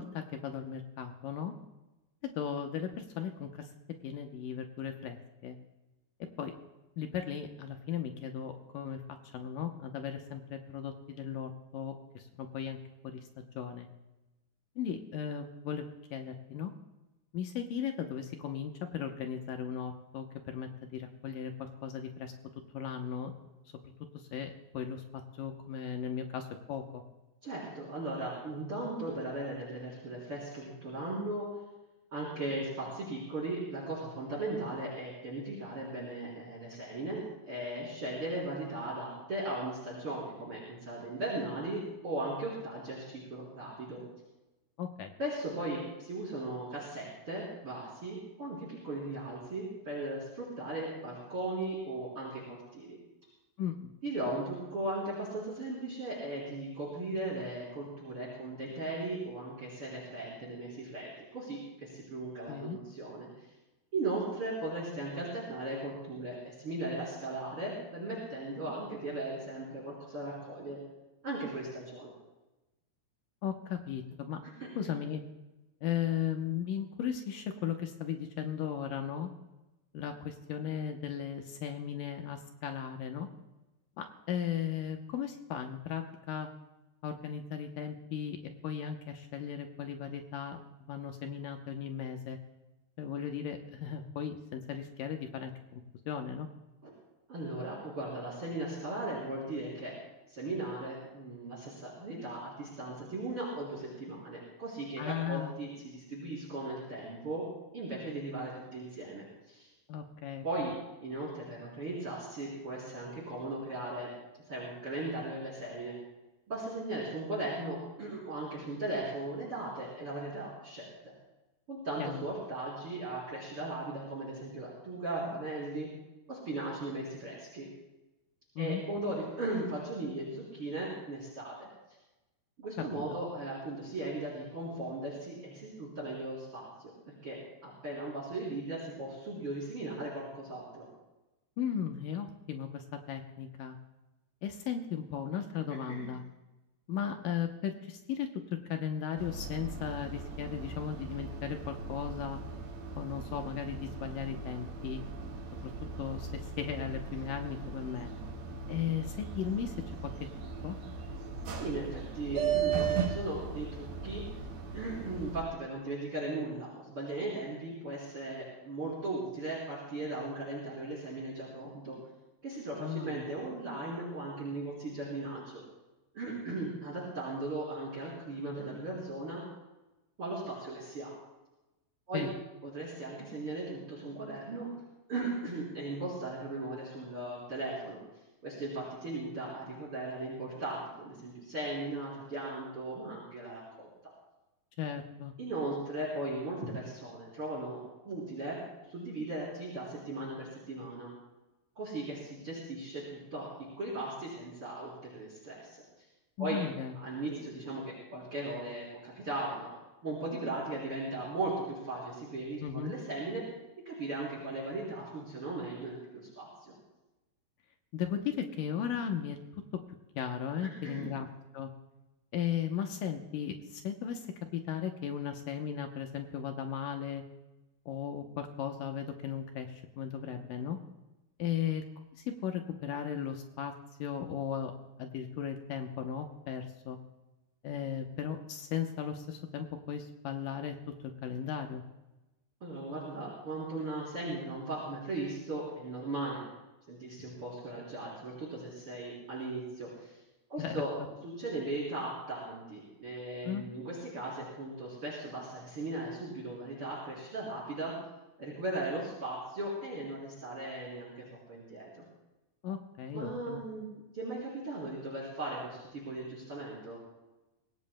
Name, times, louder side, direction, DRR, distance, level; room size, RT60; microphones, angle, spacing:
voice 1, 0.0-1.5 2.2-3.7 4.0-5.6 6.4-6.5 7.0-9.0 9.3-12.8 13.0-13.9 14.8-15.8 16.1-16.7 17.3-22.3 22.7-23.4 24.1-27.0 44.8-45.1 53.6-53.9 62.5-62.8 73.4-74.4 74.8-75.2 75.8-79.3 79.9-83.3 84.0-86.5 87.0-92.4 93.0-96.5 105.0-105.6 109.9-110.5 122.0-122.2 128.6-128.8 132.8-133.0 141.6-143.8 144.4-146.2 146.9-152.4 153.0-155.0 155.6-155.7 156.0-158.1 158.7-159.8 160.6-160.8 172.8-173.2 182.1-182.3 194.8-195.3 206.4-206.9 212.6-212.9 217.9-219.4 220.2-221.3 221.5-221.7 222.3-227.2 227.9-230.8 231.4-231.8 232.3-233.7 234.0-237.0 237.6-241.8 250.6-250.8 253.4-253.6 262.6-263.6, left 8 dB, 75° left, 5 dB, 2.1 m, -36 dB
voice 2, 27.4-31.5 32.1-44.0 45.2-53.0 54.0-63.5 63.9-70.8 71.2-72.1 74.4-74.5 74.8-75.0 96.8-96.9 97.3-100.0 100.3-107.5 107.7-109.7 110.4-110.8 111.0-114.1 114.5-115.9 116.5-121.1 121.7-125.9 126.3-127.7 128.6-131.7 132.6-136.7 137.2-140.9 145.7-146.1 161.6-164.2 164.7-172.0 172.4-175.6 176.1-179.4 180.2-181.1 182.1-182.3 182.6-184.7 185.1-188.0 188.4-194.1 195.4-197.8 198.1-198.6 198.9-201.1 201.8-203.0 203.3-203.5 203.8-205.8 206.4-206.6 207.0-209.7 210.0-213.5 213.9-216.8 220.6-221.1 242.6-246.4 246.9-250.1 250.5-250.9 251.2-257.9 258.4-262.0 263.1-267.0, right 2 dB, 35° right, -4 dB, 4.1 m, -37 dB
sound 1, 149.2-165.4, right 6 dB, 90° right, 3.9 m, -38 dB
23.5 x 18.0 x 2.2 m, 1.0 s
omnidirectional pair, 4.7 m